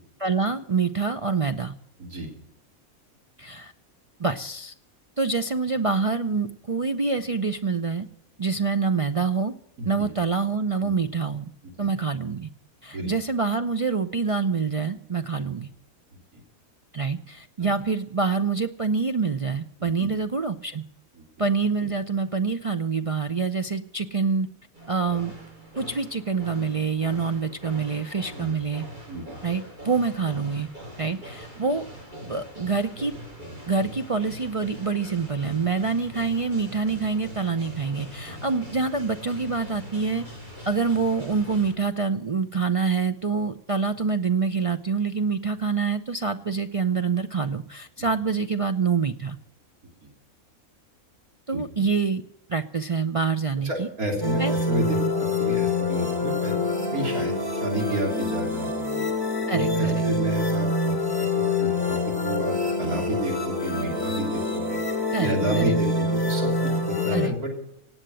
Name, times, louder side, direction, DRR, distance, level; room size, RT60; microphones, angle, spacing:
voice 1, 0.2-1.7 3.4-3.7 4.2-4.7 5.2-8.1 8.4-9.5 9.8-11.5 11.8-12.5 12.8-15.7 16.9-20.8 21.4-24.5 24.9-25.3 25.8-28.8 29.4-30.7 31.0-31.8 32.2-33.1 33.7-40.2 40.7-49.4 51.5-52.2 52.5-53.9 54.4-54.5 59.5-60.0 65.1-65.7 67.1-67.4, right 4 dB, 60° right, 6 dB, 0.3 m, -26 dB
sound 1, 24.7-41.7, equal, 30° right, 6.8 m, -42 dB
voice 2, 29.1-29.4 48.0-48.1 50.0-50.1 51.5-51.6 53.6-56.5 56.9-59.1 59.5-61.0 61.4-64.8 65.2-67.5, right 1 dB, 80° right, 1 dB, 3.8 m, -30 dB
sound 2, 54.2-67.3, left 2 dB, 15° left, 2.6 m, -26 dB
18.0 x 8.0 x 7.8 m, 0.78 s
omnidirectional pair, 1.5 m